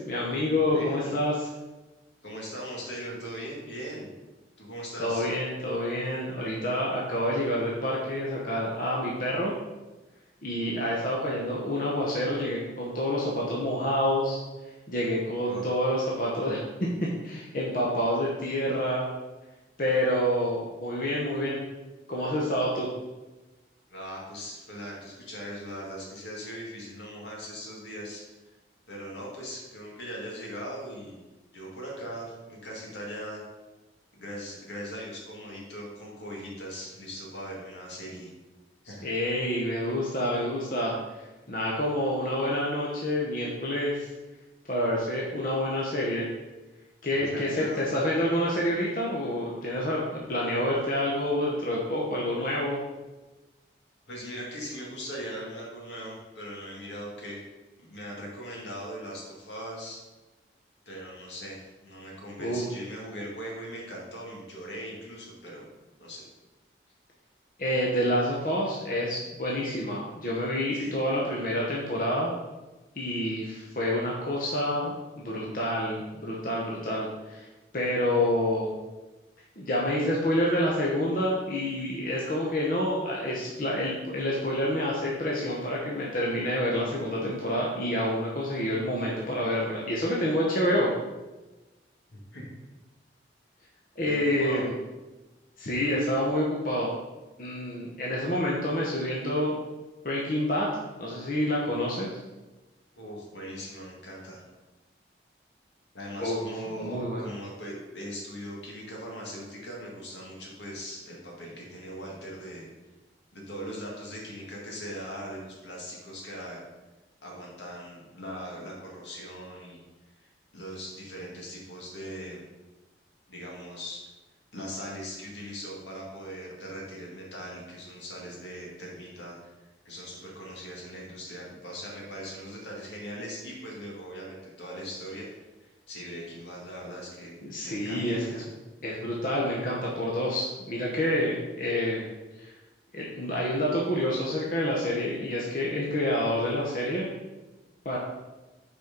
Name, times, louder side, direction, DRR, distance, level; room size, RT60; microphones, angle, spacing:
voice 1, 0.0-1.5 5.0-9.5 10.4-14.4 14.9-16.9 17.2-19.0 19.8-21.6 22.1-22.9 39.0-44.1 44.7-46.3 47.0-52.8 62.4-62.6 67.6-72.3 73.0-77.5 77.7-78.7 79.6-90.9 94.0-94.7 95.6-96.9 97.4-99.6 100.0-100.7 101.0-102.1 106.2-106.4 106.7-107.3 137.4-138.4 138.8-142.1 142.4-142.5 142.9-147.1 147.8-148.0, left 1 dB, 50° left, -4 dB, 1.0 m, -28 dB
voice 2, 0.6-1.1 2.2-4.1 4.6-5.3 15.5-15.7 23.9-28.5 28.9-31.2 31.5-33.4 34.1-38.3 38.8-39.1 47.3-48.0 54.1-57.4 57.8-60.0 60.9-65.7 66.0-66.3 70.7-70.9 92.1-92.5 94.0-94.6 103.0-104.4 105.9-112.7 113.3-116.6 117.2-119.8 120.1-122.5 123.3-124.0 124.5-129.5 129.8-135.3 135.6-137.4 137.6-138.3, equal, 80° left, -2 dB, 2.0 m, -40 dB
6.1 x 4.6 x 5.2 m, 1.1 s
head